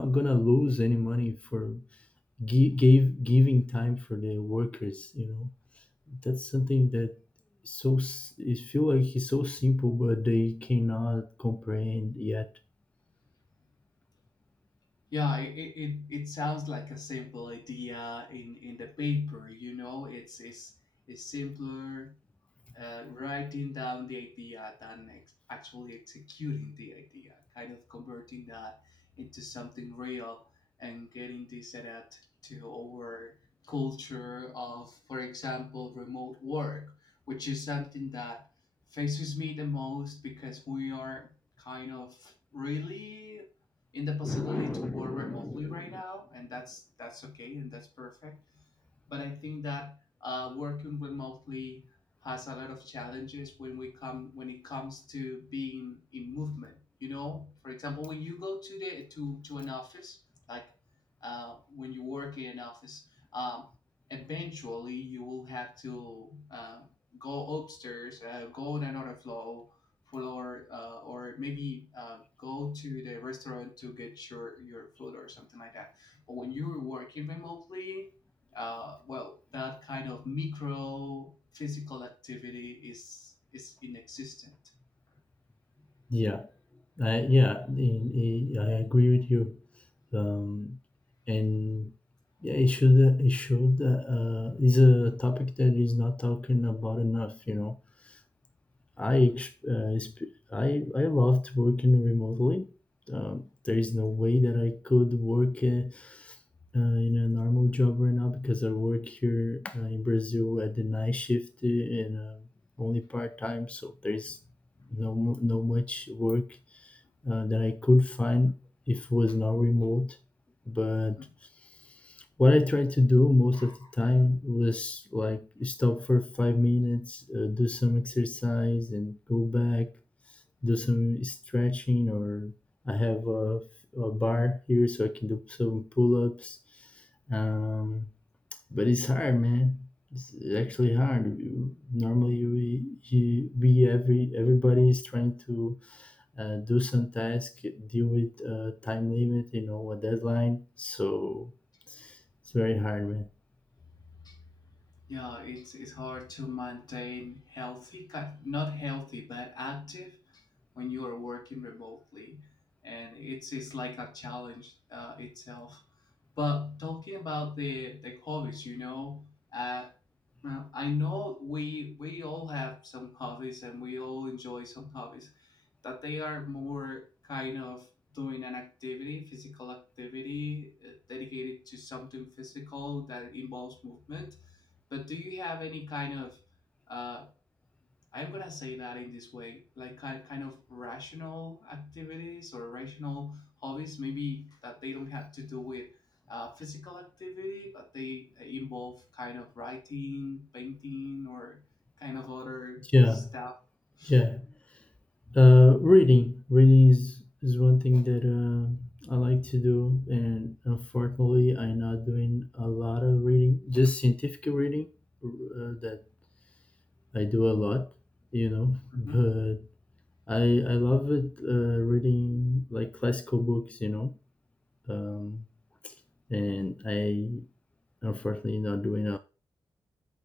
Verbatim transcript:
gonna lose any money for gi- gave giving time for the workers. You know, that's something that is so s- it feel like it's so simple, but they cannot comprehend yet. Yeah, it, it, it sounds like a simple idea in, in the paper, you know, it's, it's, it's simpler uh, writing down the idea than ex- actually executing the idea, kind of converting that into something real and getting this adapt to our culture of, for example, remote work, which is something that faces me the most because we are kind of really in the possibility to work remotely right now, and that's that's okay and that's perfect. But I think that uh, working remotely has a lot of challenges when we come when it comes to being in movement. You know, for example, when you go to the to to an office, like uh, when you work in an office, um, eventually you will have to uh, go upstairs, uh, go on another floor, floor, uh, or maybe uh, go to the restaurant to get your your food or something like that. But when you're working remotely, uh, well, that kind of micro physical activity is is inexistent. Yeah, I, yeah, in, in, I agree with you. Um, and yeah, it should it should uh, is a topic that is not talking about enough. You know, I ex- uh, sp- I I loved working remotely. Um, there is no way that I could work uh, uh, in a normal job right now because I work here uh, in Brazil at the night shift uh, and uh, only part time. So there's no mu- no much work uh, that I could find if it was not remote. But what I tried to do most of the time was like stop for five minutes, uh, do some exercise, and go back, do some stretching. Or I have a, a bar here so I can do some pull-ups. Um, but it's hard, man. It's actually hard. You- Normally, we, you, we every everybody is trying to uh, do some task, deal with a time limit, you know, a deadline. So it's very hard, man. Yeah, it's it's hard to maintain healthy, ki- not healthy, but active when you are working remotely, and it's it's like a challenge uh, itself. But talking about the the hobbies, you know, uh, now, I know we we all have some hobbies and we all enjoy some hobbies that they are more kind of doing an activity, physical activity uh, dedicated to something physical that involves movement. But do you have any kind of uh, I'm gonna say that in this way, like kind kind of rational activities or rational hobbies, maybe that they don't have to do with uh, physical activity, but they involve kind of writing, painting, or kind of other Yeah, stuff. yeah. Uh, reading, reading is, is one thing that uh, I like to do, and unfortunately, I'm not doing a lot of reading. Just scientific reading uh, that I do a lot, you know. Mhm. But I I love it uh, reading like classical books, you know. Um, and I unfortunately not doing a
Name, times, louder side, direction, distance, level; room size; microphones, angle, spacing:
voice 1, 0.0-2.1 2.4-7.2 7.6-12.5 44.2-45.7 86.1-86.5 87.0-89.9 90.1-90.8 91.3-91.9 92.4-98.2 99.0-102.7 103.1-106.4 106.7-112.4 112.8-114.4 114.9-118.6 118.9-120.2 120.7-129.9 130.2-132.5 132.9-138.1 138.5-151.5 151.9-153.3 202.8-203.3 204.0-204.9 205.3-214.9 215.2-216.0 217.1-217.9 218.3-219.7 220.3-224.1 224.9-225.4 225.8-226.0 226.3-227.5 228.0-229.2, left 2 dB, 15° left, 0.5 m, -26 dB
voice 2, 15.1-20.7 21.1-22.2 22.7-25.2 25.5-30.4 30.8-33.4 33.6-38.5 38.9-43.5 43.9-48.6 49.1-51.8 52.2-60.2 60.5-60.7 61.2-63.0 63.3-63.7 64.1-69.8 70.1-78.1 78.5-84.5 114.9-115.2 123.5-123.8 154.2-154.4 155.1-160.4 160.7-162.5 162.8-165.8 166.4-169.9 170.4-184.6 184.9-186.4 186.9-187.3 188.1-195.9 196.3-201.6 202.0-202.8 203.1-203.5 204.0-204.1 219.0-219.2, left 4 dB, 50° left, 2.7 m, -39 dB
8.3 x 6.2 x 4.4 m
wide cardioid pair, 125°, 9 cm